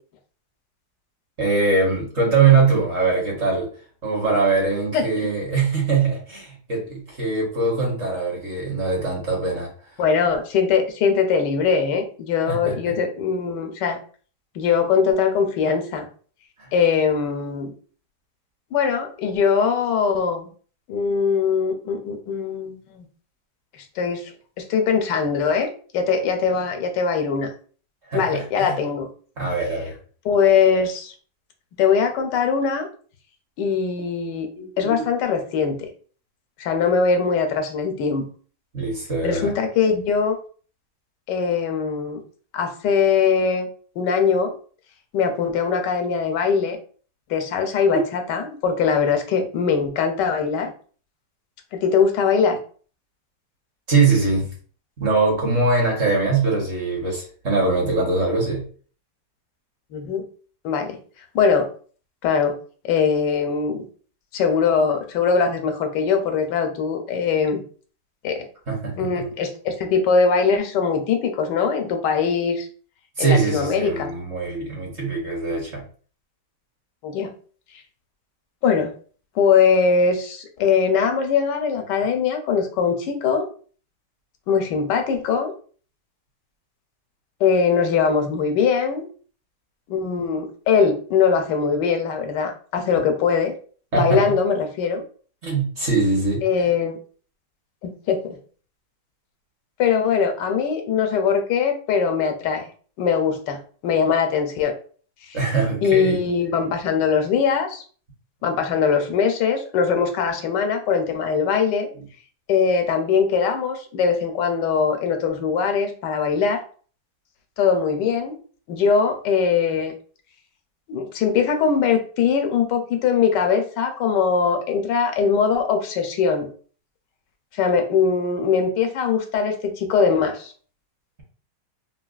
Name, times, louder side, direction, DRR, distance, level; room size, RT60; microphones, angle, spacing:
voice 1, 1.4-3.7 4.0-9.7 12.5-12.7 16.6-16.7 28.1-28.8 29.4-30.0 34.6-35.1 38.7-39.5 53.9-54.5 55.0-58.6 68.7-69.2 73.2-75.8 93.9-94.4 95.4-96.4 105.3-106.2, right 4 dB, 50° right, -2 dB, 1.0 m, -22 dB
voice 2, 10.0-14.0 14.6-16.1 16.7-17.7 18.7-20.5 20.9-23.1 24.0-24.2 24.6-25.7 25.9-27.5 28.1-29.1 30.2-31.1 31.8-32.9 33.6-34.5 34.8-35.9 36.6-38.2 39.2-40.4 41.3-42.2 42.5-43.7 44.0-44.5 45.1-46.8 47.3-50.7 51.7-52.6 59.9-60.2 60.6-61.0 61.3-61.7 62.2-62.6 62.8-63.9 64.3-67.6 68.2-68.5 69.0-72.7 73.2-74.1 77.0-77.3 78.6-78.9 79.4-83.5 84.5-85.5 87.4-89.0 89.9-93.5 93.9-95.0 96.4-96.9 97.8-98.4 99.8-102.6 103.0-104.7 105.3-105.4 105.8-107.8 108.4-111.9 112.5-116.6 117.6-118.4 118.7-119.9 120.9-126.5 127.5-130.5, left 6 dB, 80° left, 5 dB, 1.2 m, -21 dB
3.5 x 2.2 x 2.3 m, 0.42 s
omnidirectional pair, 1.9 m